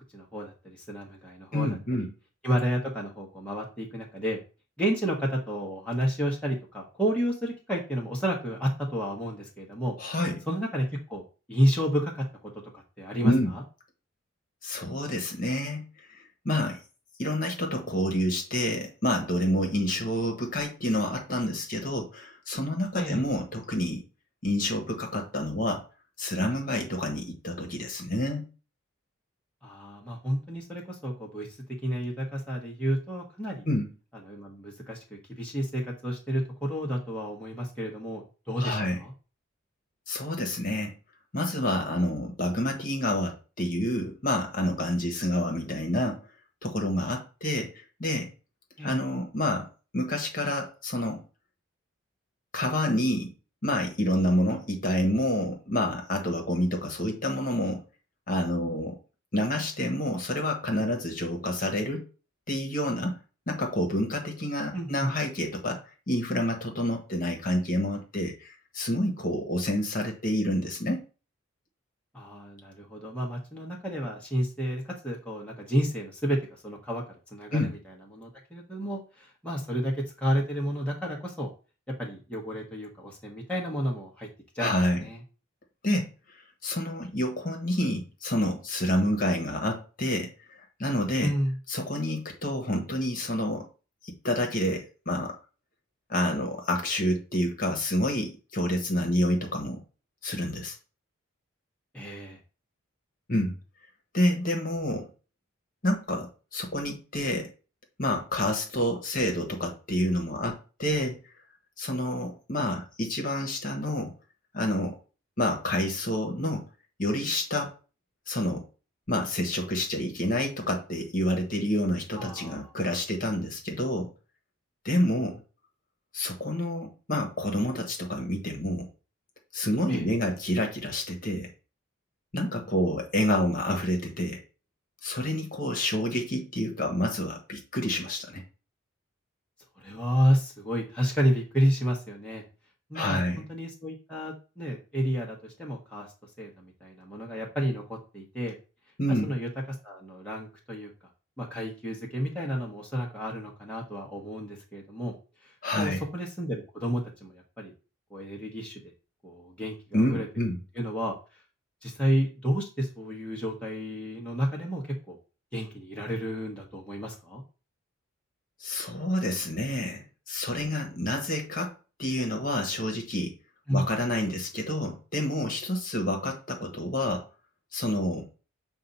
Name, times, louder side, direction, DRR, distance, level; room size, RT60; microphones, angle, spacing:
voice 1, 0.1-1.8 2.4-4.4 4.8-10.0 10.5-11.2 11.5-12.2 12.7-13.6 23.0-23.2 29.6-31.5 31.8-33.6 34.2-39.1 48.8-49.0 64.7-65.1 72.1-77.0 77.3-77.8 78.1-81.5 82.0-84.3 84.5-84.7 85.0-85.2 91.2-91.5 101.9-102.4 122.2-122.7 129.9-130.0 139.8-142.4 142.9-146.1 146.4-148.5 149.2-149.5 149.8-150.9 151.4-155.1 155.4-157.7 158.1-158.8 159.2-160.3 160.7-161.1 161.8-165.2 165.5-167.4 173.7-173.8, equal, 5° left, -4 dB, 1.2 m, -30 dB
voice 2, 1.5-2.1 10.0-10.4 13.2-13.5 14.6-16.8 17.2-24.0 24.4-25.8 26.2-28.5 33.6-33.9 38.6-39.0 40.1-40.9 41.3-46.3 46.6-48.3 48.8-49.7 49.9-51.2 52.5-53.3 53.6-57.8 58.3-59.0 59.3-62.1 62.5-63.2 63.5-65.8 66.1-71.0 77.5-77.7 84.6-85.1 85.8-86.1 86.6-91.3 91.7-93.7 94.0-95.3 96.1-99.8 100.2-100.8 103.3-103.6 104.1-105.1 105.8-107.5 108.0-111.2 111.8-114.1 114.5-115.0 115.4-116.7 117.0-117.7 118.3-118.7 119.1-124.1 124.8-125.4 126.1-128.9 129.5-131.5 132.3-134.4 135.0-138.4 142.9-143.4 149.0-149.3 155.6-156.0 159.9-160.6 168.6-171.7 172.0-173.3 173.7-177.2 177.7-178.3, left 1 dB, 40° left, 3 dB, 1.3 m, -28 dB
7.6 x 2.7 x 5.4 m, 0.34 s
head